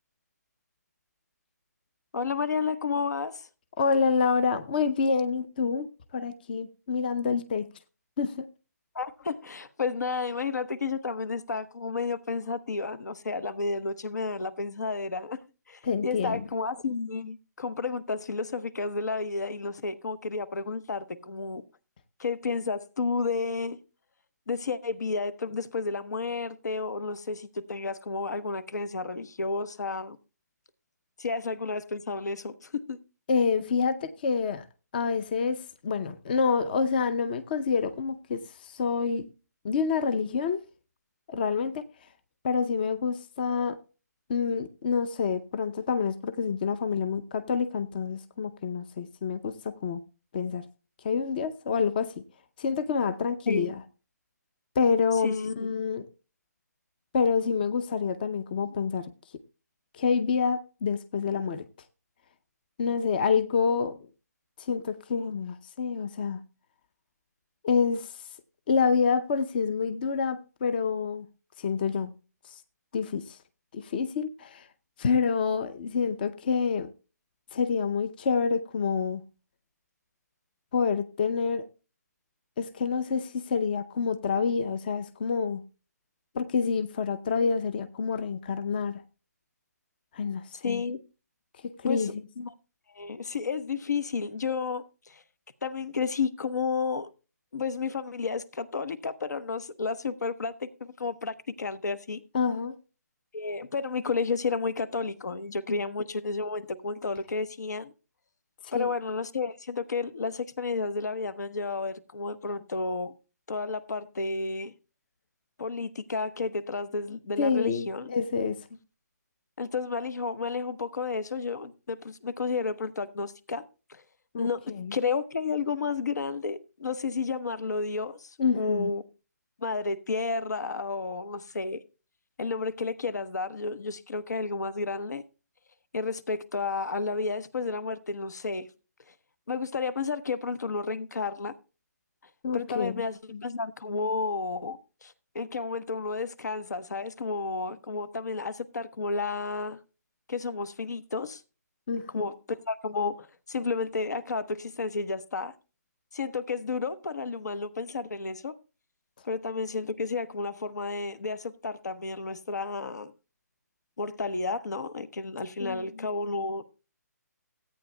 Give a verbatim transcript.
Hola Mariana, ¿cómo vas? Hola Laura, muy bien. ¿Y tú? Por aquí mirando el techo. Pues nada, imagínate que yo también estaba como medio pensativa, no sé, a la medianoche me da la pensadera Te y estaba entiendo. como así con preguntas filosóficas de la vida y no sé, como quería preguntarte como, ¿qué piensas tú de, de si hay vida de- después de la muerte o no sé si tú tengas como alguna creencia religiosa, si has alguna vez pensado en eso? Eh, fíjate que a veces, bueno, no, o sea, no me considero como que soy de una religión, realmente, pero sí me gusta, mm, no sé, pronto también es porque soy de una familia muy católica, entonces como que no sé, sí me gusta como pensar que hay un Dios o algo así. Siento que me da Sí, tranquilidad, pero... sí, sí, sí. mm, pero sí me gustaría también como pensar que, que hay vida después de la muerte. No sé, algo siento que, no sé, o sea, es, la vida por sí es muy dura, pero siento yo, es difícil, difícil, pero siento que sería muy chévere como poder tener, es que no sé si sería como otra vida, o sea, es como, porque si fuera otra vida sería como reencarnar. Ay, no sé. Sí, Qué pues crisis. no sé, sí, es difícil. Yo que también crecí como, pues mi familia es católica, pero no es la súper práctica, como practicante así. Ajá. Eh, pero mi colegio sí era muy católico y yo creía mucho en ese momento como en todo lo que decían. Pero Sí. bueno, no sé, siento que las experiencias de la vida me han llevado a ver como de pronto toda la parte política que hay detrás de, de la Sí, religión. es eso. Entonces me alejo, me alejo un poco de eso. Yo me, pues, me considero de pronto agnóstica. No, Ok. creo que hay algo más grande. No sé si llamarlo Dios Ujú. o Madre Tierra o no sé, el nombre que le quieras dar. Yo, yo sí creo que hay algo más grande. Y respecto a, a la vida después de la muerte, no sé. Me gustaría pensar que de pronto uno reencarna, pero Ok. también me hace pensar como en qué momento uno descansa, ¿sabes? Como, como también aceptar como la que somos finitos, Ujú. como pensar como simplemente acaba tu existencia y ya está. Siento que es duro para el humano pensar en eso, pero también siento que sería como una forma de, de aceptar también nuestra mortalidad, ¿no? De que al final al Sí. cabo no.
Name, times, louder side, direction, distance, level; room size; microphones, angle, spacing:
voice 1, 2.1-3.5 8.9-15.4 15.7-21.6 22.2-23.8 24.5-30.2 31.2-33.0 53.5-53.7 55.2-55.7 90.6-91.0 91.9-92.1 92.4-92.5 92.9-95.2 95.6-97.1 97.5-102.2 103.3-107.9 108.7-113.1 113.5-114.7 115.6-118.1 119.6-123.6 123.9-124.0 124.4-124.6 124.9-129.0 129.6-131.8 132.4-135.2 135.9-138.7 139.5-141.5 142.5-149.8 150.3-151.4 152.1-155.5 156.1-158.5 159.2-163.1 164.0-166.6, left 4 dB, 70° left, 1.1 m, -31 dB
voice 2, 3.8-5.9 6.1-7.6 8.2-8.5 15.8-16.4 33.3-34.6 34.9-39.3 39.6-40.6 41.3-41.8 42.4-43.8 44.3-50.0 50.3-50.6 51.0-52.2 52.6-53.8 54.8-56.1 57.1-59.1 59.9-61.6 62.8-64.0 64.6-66.4 67.6-68.2 68.7-71.3 71.6-72.1 72.5-72.6 72.9-73.4 73.7-74.7 75.0-76.9 77.5-79.2 80.7-81.6 82.6-85.6 86.3-89.0 90.1-90.8 91.6-92.2 102.3-102.7 105.7-105.8 108.7-108.9 117.4-118.6 124.3-124.5 124.8-125.0 128.4-128.9 142.4-143.0 143.3-143.4 151.9-152.3 165.6-166.1, left 5 dB, 30° left, 0.6 m, -27 dB
17.0 x 8.9 x 2.2 m
hypercardioid pair, 165°, 10 cm